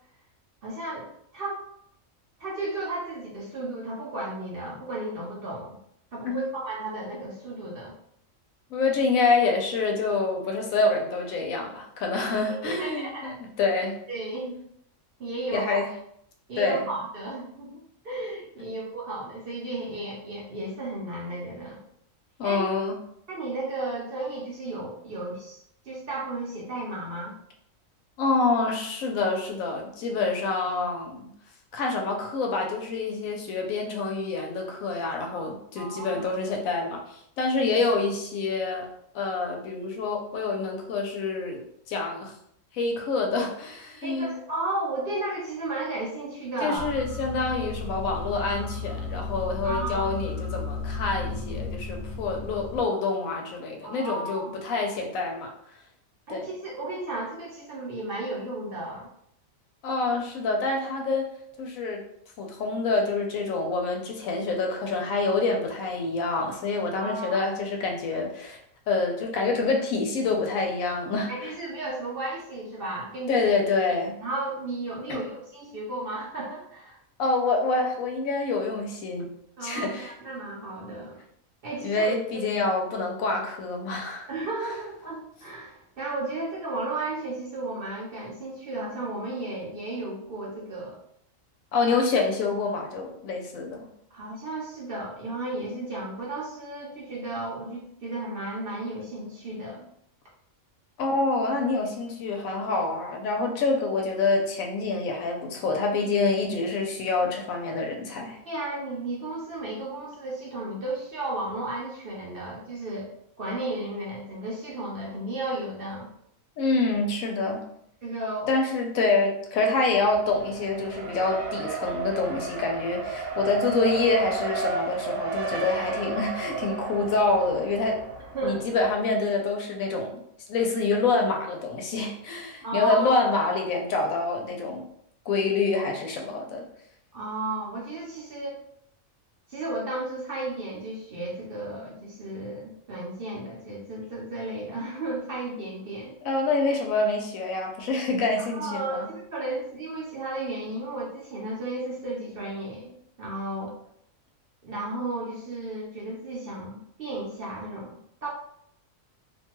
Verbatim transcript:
好像他他就做他自己的速度，他不管你的，不管你懂不懂，他不会放慢他的那个速度的。不过这应该也是就不是所有人都这样吧？可能对，对，也有好，也还也有对。好的，也有不好的，所以就也也也是很难的人了。哎，嗯，那你那个专业就是有有就是大部分写代码吗？哦，是的，是的，基本上看什么课吧，就是一些学编程语言的课呀，然后就基本都是写代码，但是也有一些呃，比如说我有一门课是讲黑客的，那个是哦，我对那个其实蛮感兴趣的。就是相当于什么网络安全，然后他会教你就怎么看一些就是破漏漏洞啊之类的那种，就不太写代码。哎，对。其实我跟你讲，这个其实也蛮有用的。哦，是的，但是它跟就是普通的就是这种我们之前学的课程还有点不太一样，所以我当时学的就是感觉，呃，就感觉整个体系都不太一样了。哎，就是没有什么关系是吧？跟这个，对对对，然后你有你有用心学过吗？哦，我我我应该有用心，哦，那蛮好的。哎，其因实我觉为毕竟得，要不能挂科嘛。然后我觉得这个网络安全其实我蛮感兴趣的，好像我们也也有过这个，哦，你有选修过吗？就类似的。好像是的，然后也是讲过，当时就觉得我就觉得还蛮蛮有兴趣的。哦，那你有兴趣很好啊。然后这个我觉得前景也还不错，它毕竟一直是需要这方面的人才。对啊，你你公司每个公司的系统你都需要网络安全的，就是管理人员整个系统的肯定要有的。嗯，是的，这个但是对，可是他也要懂一些就是比较底层的东西，感觉我在做作业还是什么的时候，就觉得还挺挺枯燥的，因为他你基本上面对的都是那种类似于乱码的东西，你要在哦乱码里边找到那种规律还是什么的。哦，我觉得其实其实我当初差一点就学这个就是软件的，这这这这类的，差一点点。呃，那你为什么没学呀？不是很感兴趣哦，这吗？个可能是因为其他的原因，因为我之前的专业是设计专业，然后然后就是觉得自己想变一下这种。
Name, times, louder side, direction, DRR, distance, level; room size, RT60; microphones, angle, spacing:
voice 1, 0.6-1.6 2.4-5.8 6.1-7.9 12.5-13.3 14.1-14.6 15.2-15.8 16.5-21.8 22.4-22.6 23.3-25.6 25.8-27.3 35.8-36.2 44.0-46.9 49.6-50.1 53.8-54.5 56.3-59.1 67.0-67.4 71.3-73.5 74.2-77.0 79.6-81.2 81.6-82.4 84.3-91.0 94.1-99.9 108.4-113.1 113.4-116.1 118.0-118.5 128.3-128.6 132.6-133.3 137.1-138.6 139.5-146.1 148.4-153.7 154.6-158.3, right 2 dB, 55° right, -4 dB, 0.7 m, -34 dB
voice 2, 8.7-14.0 15.5-15.9 16.6-16.8 18.6-18.7 22.4-23.0 28.2-31.3 31.7-38.9 39.1-42.3 42.7-44.3 46.6-55.5 56.3-56.5 59.8-61.2 61.6-62.0 62.4-68.6 68.9-71.3 73.3-74.2 75.1-75.3 77.2-79.3 79.6-80.1 81.8-84.3 91.7-93.9 101.0-108.4 116.6-117.6 118.5-128.0 128.4-130.2 130.5-134.8 135.3-136.6 146.2-149.1, left 3 dB, 85° left, 2 dB, 1.0 m, -26 dB
sound 1, 46.7-52.8, left 4 dB, 50° left, 0.7 m, -34 dB
Race car auto racing, 119.8-128.9, right 4 dB, 90° right, 1.0 m, -33 dB
2.6 x 2.2 x 2.9 m, 0.71 s
omnidirectional pair, 1.4 m